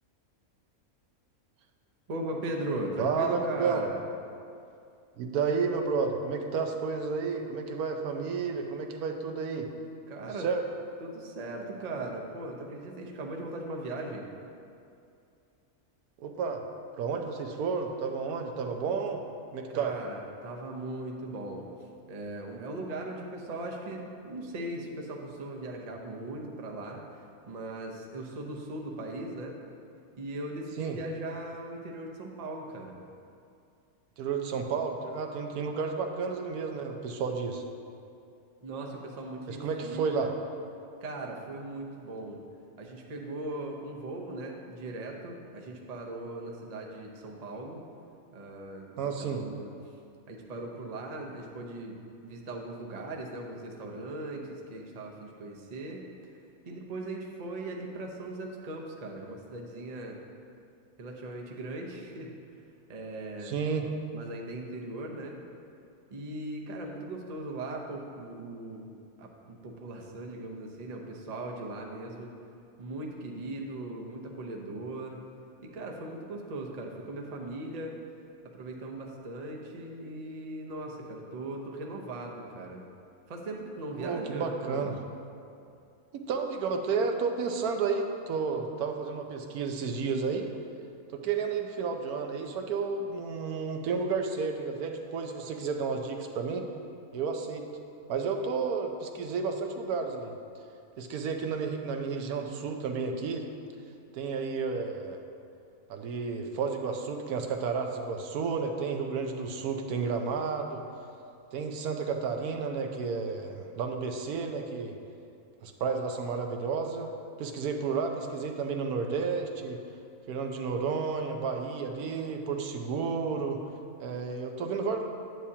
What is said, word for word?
Opa, Pedro, tranquilo, Fala, cara? Gabriel. E daí, meu brother? Como é que tá as coisas aí? Como é que vai a família? Como é que vai tudo aí? Tudo certo? Cara, tudo certo, cara. Pô, tu acredita que a gente acabou de voltar de uma viagem? Opa, pra onde vocês foram? Tava onde? Tava bom? Como é que tá? Cara, tava muito bom. É, um é um lugar onde o pessoal, acho que, não sei se o pessoal costuma viajar muito pra lá, mas eu sou do sul do país, né? E eu decidi Sim, viajar no interior de São Paulo, cara. interior de São Paulo? Ah, tem, tem lugares bacanas ali mesmo, né? O pessoal diz. Nossa, o pessoal muito Mas como é que foi lá? gentil. Cara, foi muito bom. A gente pegou um voo, né, direto. A gente parou na cidade de São Paulo. ah, Ah, sim. então, a gente parou por lá. A gente pôde visitar alguns lugares, né, alguns restaurantes que a gente estava a fim de conhecer. E depois a gente foi ali para São José dos Campos, cara, uma cidadezinha relativamente grande, é, Sim. mas ainda é interior, né? E, cara, muito gostoso lá, pô, o- a população, digamos assim, né? O pessoal de lá mesmo, muito querido, muito acolhedor. E, cara, foi muito gostoso, cara. Fui com a minha família, aproveitamos bastante e, nossa, cara, tô, tô renovado, cara. Faz tempo que tu não Oh, que viaja? bacana. Então, amigão, até tô pensando aí, tô, tava fazendo uma pesquisa esses dias aí, tô querendo ir pro final de ano aí, só que eu não tenho lugar certo, até depois, se você quiser dar umas dicas pra mim, eu aceito. Mas eu tô, pesquisei bastante lugares, né? Pesquisei aqui na minha, re- na minha região do sul também aqui, tem aí é, ali Foz do Iguaçu, que tem as Cataratas do Iguaçu, né? Tem Rio Grande do Sul, que tem Gramado, tem Santa Catarina, né, que é lá no B C, né, que as praias lá são maravilhosas. Pesquisei por lá, pesquisei também no Nordeste, Fernando de Noronha, Bahia ali, Porto Seguro. É, eu tô vendo agora.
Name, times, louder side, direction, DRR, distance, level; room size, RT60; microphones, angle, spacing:
voice 1, 2.1-4.0 10.1-10.5 11.0-14.3 19.7-21.7 22.1-29.6 30.2-33.0 38.6-40.3 41.0-42.4 42.8-47.8 48.3-49.9 50.3-52.0 52.2-56.3 56.6-60.2 61.0-62.3 62.9-63.6 64.1-65.4 66.1-68.9 69.2-72.3 72.8-75.2 75.6-78.0 78.5-82.8 83.3-85.0, right 2 dB, 35° right, 0 dB, 0.7 m, -39 dB
voice 2, 3.0-3.9 5.2-9.7 10.2-10.6 16.2-16.6 16.9-19.2 19.5-20.0 30.8-31.0 34.2-37.6 39.5-40.3 49.0-49.4 63.4-63.9 84.0-85.0 86.1-90.5 91.1-96.6 97.1-97.6 98.1-100.3 101.0-103.5 104.1-105.2 105.9-110.8 111.5-115.0 115.6-117.1 117.4-119.8 120.3-123.6 124.0-125.1, right 5 dB, 85° right, 4 dB, 1.2 m, -31 dB
9.2 x 8.5 x 2.8 m, 2.5 s
omnidirectional pair, 1.5 m